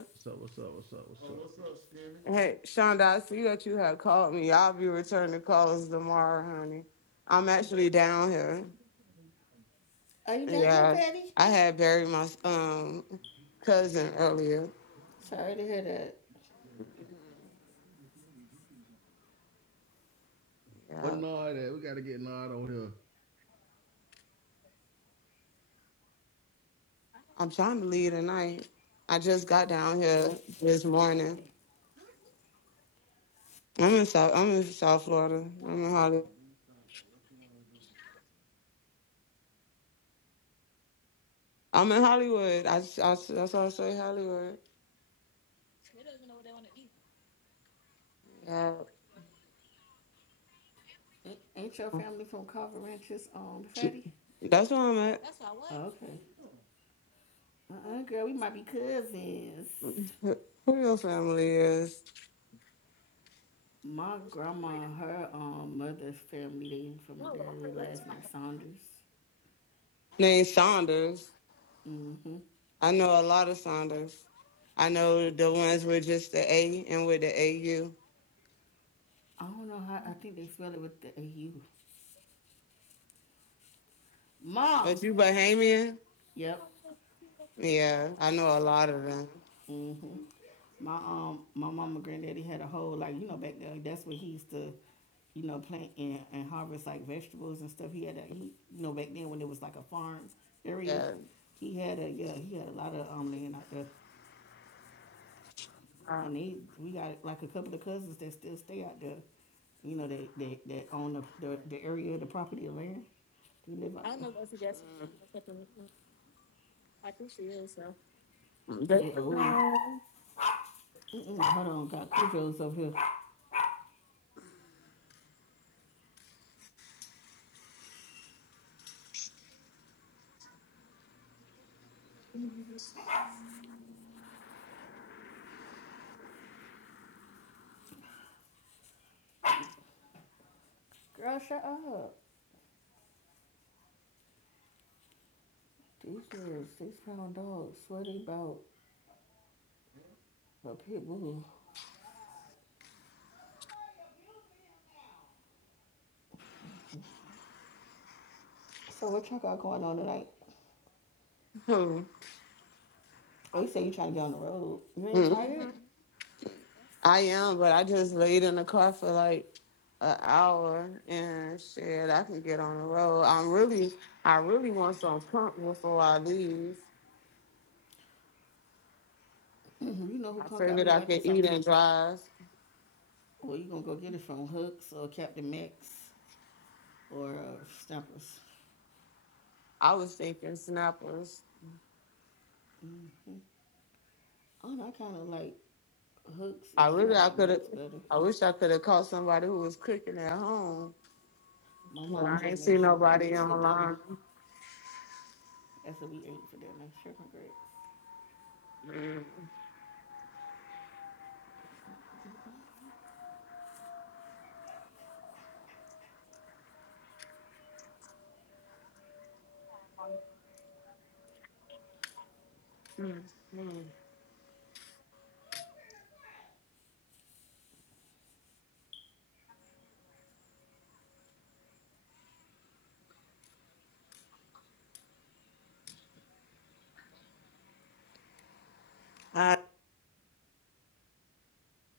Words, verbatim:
What's up, what's up, what's up, what's up? Oh, what's up, Skinny? Hey, Shonda, I see that you have called me. I'll be returning calls tomorrow, honey. I'm actually down here. Are you down yeah, here, Patty? I had buried my um cousin earlier. Sorry to hear that. Yeah. What Nard at? We gotta get Nard on here. I'm trying to leave tonight. I just got down here this morning. I'm in South. I'm in South Florida. I'm in Hollywood. I'm in Hollywood. I, I that's why I say Hollywood. They don't even know what they want to eat. Yeah. Ain't your family from Carver Ranches on Fatty? That's where I'm at. That's where I was. Oh, okay. Uh-uh, girl, we might be cousins. Who your family is? My grandma, her um mother's family, they from the last name Saunders. Name Saunders? Mm-hmm. I know a lot of Saunders. I know the ones with just the A and with the A U. I don't know how, I think they spell it with the A U. Mom! But you Bahamian? Yep. Yeah, I know a lot of them. Mm-hmm. My um, my mama and granddaddy had a whole, like, you know, back there, that's where he used to, you know, plant and, and harvest, like, vegetables and stuff. He had a, he, you know, back then when it was, like, a farm area, yeah. he had a, yeah, he had a lot of um land out there. Um, and they, we got, like, a couple of cousins that still stay out there. You know, they, they, they own the, the, the area of the property of land. They live out I don't know what's guess. I think she is, so. Yeah, Mm-mm, hold on, got Cujo's over here. Girl, shut up. These are six pound dogs. What they about? A pit bull. So what y'all got going on tonight? Who? Oh, you say you trying to get on the road. You ain't mm-hmm. tired? I am, but I just laid in the car for like an hour and shit. I can get on the road. I'm really, I really want some pump before I leave. Mm-hmm. You know who I figured I could eat and drive. Well, you gonna go get it from Hooks or Captain Max or uh, Snappers? I was thinking Snappers. Mm-hmm. Oh, I kind of like Hooks. I really, I could have. I wish I could have caught somebody who was cooking at home. Well, I ain't seen nobody online. That's what we ate for dinner. Shrimp and grits. Mm. Mm-hmm. I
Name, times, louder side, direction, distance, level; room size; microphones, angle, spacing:
voice 1, 0.2-1.4 9.2-9.3 13.4-13.5 15.0-15.3 16.6-16.8 17.9-18.8 21.0-22.9 32.0-32.1, right 4 dB, 50° right, 0.6 m, -41 dB
voice 2, 1.2-2.3 16.9-17.9 35.7-37.8 56.1-56.6 87.3-87.4 111.5-111.7 129.5-129.7 130.4-130.6 131.6-131.9 149.9-150.2, right 1 dB, 65° right, 2.4 m, -53 dB
voice 3, 2.3-6.8 7.3-8.7 10.5-11.0 11.4-13.2 13.6-14.7 16.8-17.3 20.9-21.2 27.4-28.7 29.1-31.4 33.8-36.2 36.9-37.0 41.7-44.6 46.1-46.7 48.4-48.8 51.9-52.0 53.7-53.9 54.4-55.8 57.8-58.0 59.8-60.4 60.7-61.9 64.7-64.8 67.2-67.9 70.1-71.2 72.8-74.1 74.8-77.9 84.8-86.0 87.6-89.3 90.1-90.3 100.9-101.2 105.6-105.7 106.1-106.3 114.0-115.1 115.5-115.9 117.0-117.9 118.7-119.8 129.1-129.3 132.3-132.9 134.1-136.8 151.8-151.9 156.6-156.7 157.0-157.4 158.7-158.9 161.7-162.4 165.1-165.7 166.4-166.6 167.0-169.4 170.0-174.0 174.2-176.8 180.4-182.2 189.8-191.3 191.6-191.8 196.8-197.8 198.1-200.9 202.1-204.2 204.6-205.2 205.5-205.6 205.9-206.8 207.5-208.3 208.7-212.5 212.8-216.0 216.4-216.5 217.2-217.4 217.7-217.8 219.1-220.3 221.7-221.8 223.0-223.9 225.5-225.6 239.3-239.6, left 6 dB, 50° left, 0.4 m, -28 dB
voice 4, 10.3-11.3 13.2-13.4 15.2-16.1 33.4-33.6 51.2-54.0 55.7-56.2 57.7-60.2 63.8-68.8 71.8-72.4 79.4-81.7 84.4-85.2 86.4-86.6 89.7-94.8 95.3-100.3 100.6-101.0 101.6-103.9 106.2-109.2 109.8-113.1 113.7-114.4 119.0-120.1 120.4-120.8 121.1-123.9 132.9-133.4 135.6-135.8 137.9-138.4 139.4-140.2 141.1-142.1 146.0-148.6 150.6-152.5 153.3-155.3 156.6-157.1 158.9-160.6 163.5-165.7 179.8-181.4 183.4-186.1 187.1-188.6 192.8-193.4 194.6-195.5 196.2-198.0 201.9-203.9 205.8-207.5 211.9-212.0 212.2-212.6 214.4-214.8 215.3-216.1 225.5-226.5 228.9-229.1, left 3 dB, 35° left, 1.1 m, -38 dB
10.0 x 5.7 x 8.3 m
head